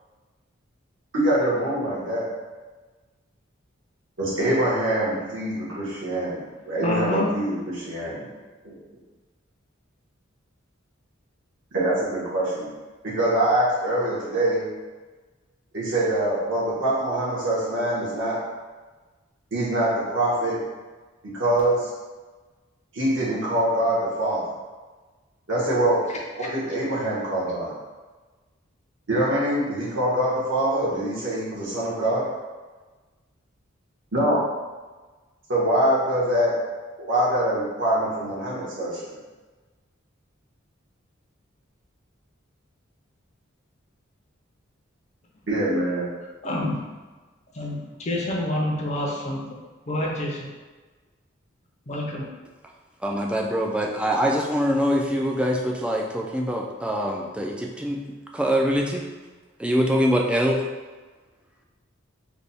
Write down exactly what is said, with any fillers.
We got to move like that. Because Abraham pleased with Christianity. Abraham mm-hmm. was pleased with Christianity. And that's a good question. Because I asked earlier today, he said, uh, well, the Prophet Muhammad sallallahu alaihi wasallam is not, he's not the prophet because he didn't call God the Father. And I said, well, what did Abraham call God? You know what I mean? Did he call God the Father, or did he say he was the Son of God? No. So why does that, why is that a requirement for Muhammad sallallahu alaihi wasallam? Yeah, man. Um, um, Jason wanted to ask something. Go ahead, Jason. Welcome. Oh, my bad, bro. But I, I just want to know if you guys were like talking about um, the Egyptian religion. You were talking about El.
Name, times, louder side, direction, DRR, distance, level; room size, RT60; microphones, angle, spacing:
voice 1, 1.1-2.3 4.2-8.3 8.6-8.7 11.7-12.7 13.0-14.7 15.7-18.4 19.5-20.6 21.3-21.9 22.9-24.4 25.5-26.0 26.4-27.7 29.1-32.2 34.1-34.4 35.5-36.5 37.0-39.1 45.5-46.1, right 1 dB, 65° right, -7 dB, 1.2 m, -24 dB
voice 2, 6.8-7.3 46.4-46.9 47.5-49.4 49.9-50.5 51.9-52.3, left 1 dB, 35° left, -1 dB, 0.6 m, -27 dB
voice 3, 53.0-59.1 59.6-60.6, equal, 5° right, 0 dB, 0.3 m, -24 dB
3.3 x 2.2 x 4.1 m, 1.3 s
head